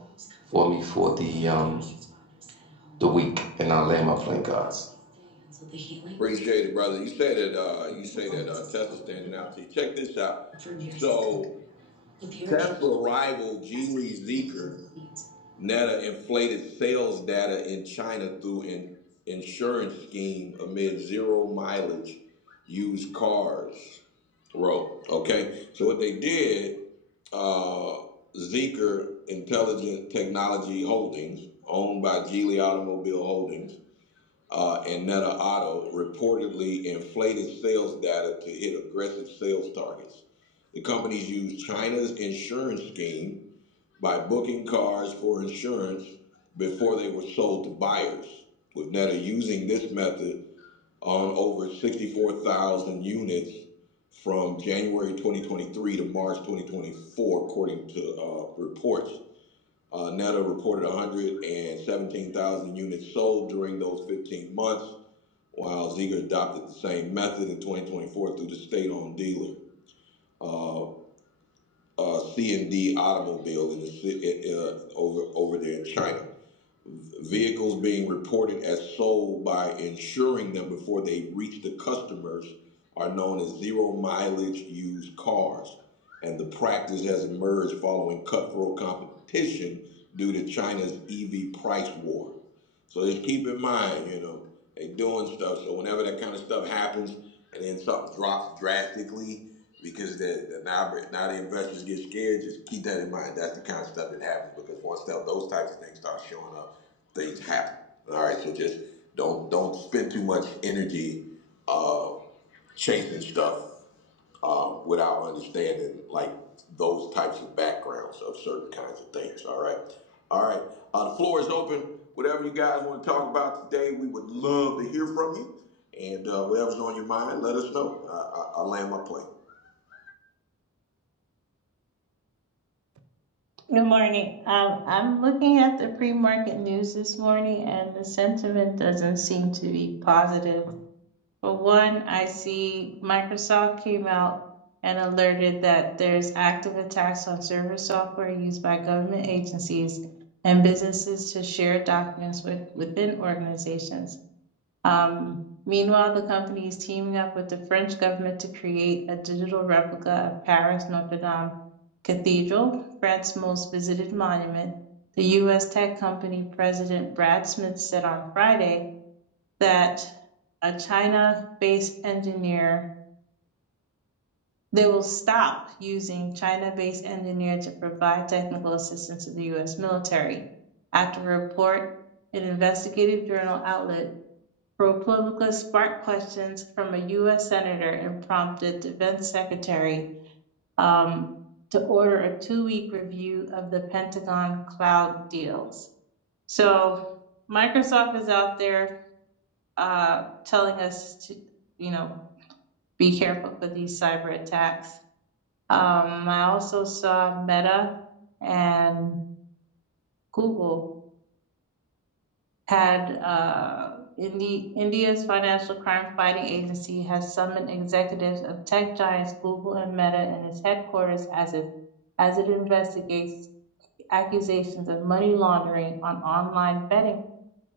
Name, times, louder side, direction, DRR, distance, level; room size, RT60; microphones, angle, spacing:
voice 1, 0.1-1.9 2.9-4.9 5.6-6.2 7.9-8.0 8.3-8.5 10.7-11.0 12.2-12.5 14.3-14.4 15.0-15.3, right 1 dB, 25° right, 3 dB, 0.5 m, -26 dB
voice 2, 6.2-10.4 10.9-11.5 12.5-14.8 15.6-18.9 19.3-22.2 22.7-24.0 24.5-26.8 27.3-28.0 28.3-33.7 34.5-40.1 40.7-43.3 44.0-46.1 46.5-48.4 48.7-50.3 51.0-53.6 54.2-59.2 59.9-64.9 65.5-69.5 70.4-70.9 72.0-76.2 76.9-82.5 83.0-85.7 86.1-89.0 89.3-89.8 90.1-92.3 92.9-94.4 94.8-97.1 97.5-99.4 99.8-106.7 107.1-107.7 108.1-108.8 109.1-111.2 111.7-112.2 112.8-113.6 114.4-116.3 116.7-119.8 120.3-120.7 120.9-121.8 122.2-125.5 125.9-129.2 129.9-130.0, left 4 dB, 55° left, 5 dB, 0.5 m, -28 dB
voice 3, 133.7-140.7 141.4-144.3 144.8-150.0 150.4-154.1 154.8-155.4 155.7-161.5 162.0-162.8 163.0-164.7 165.2-168.8 169.6-170.1 170.6-172.9 174.7-175.5 175.8-180.4 180.9-181.8 182.3-184.1 184.8-190.0 190.8-191.3 191.7-195.7 196.5-197.0 197.5-198.9 199.8-201.1 201.8-202.1 203.0-204.8 205.7-207.9 208.4-209.2 210.3-210.8 212.7-221.7 222.2-223.3 224.1-227.2, right 6 dB, 80° right, 9 dB, 0.4 m, -24 dB
4.5 x 2.0 x 3.6 m, 0.72 s
head